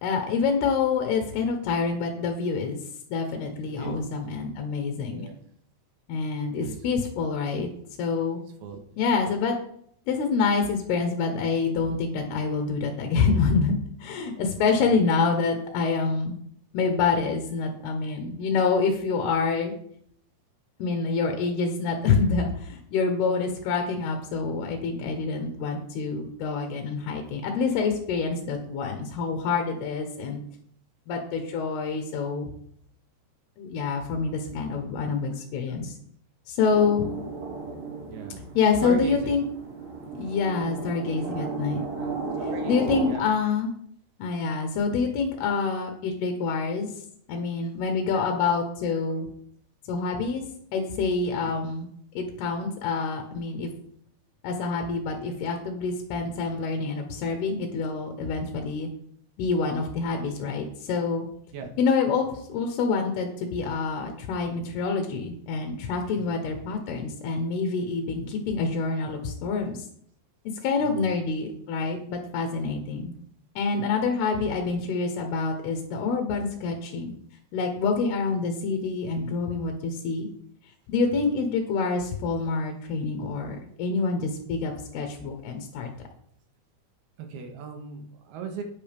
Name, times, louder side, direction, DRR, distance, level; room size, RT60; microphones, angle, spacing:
voice 1, 0.0-2.8 3.1-5.3 6.1-7.7 8.0-8.4 9.0-9.6 10.1-13.7 14.0-16.4 16.7-19.7 20.8-30.4 31.1-32.5 33.6-36.0 36.5-37.1 38.5-39.4 40.2-41.8 42.4-43.7 44.2-46.9 47.3-49.3 49.8-50.4 50.7-51.9 52.1-53.7 54.4-58.9 59.4-61.3 61.8-69.9 70.6-73.1 73.6-77.1 77.5-80.3 80.9-85.9, left 4 dB, 75° left, 4 dB, 3.1 m, -27 dB
sound 1, 36.7-43.1, right 3 dB, 50° right, 2.5 m, -34 dB
voice 2, 38.1-38.4 38.8-39.3 42.4-43.3 51.3-51.5 61.5-61.7 66.1-66.3 70.8-71.1 81.1-81.2 87.3-88.6, right 6 dB, 75° right, 5 dB, 3.2 m, -37 dB
10.5 x 9.5 x 3.5 m, 0.66 s
omnidirectional pair, 4.8 m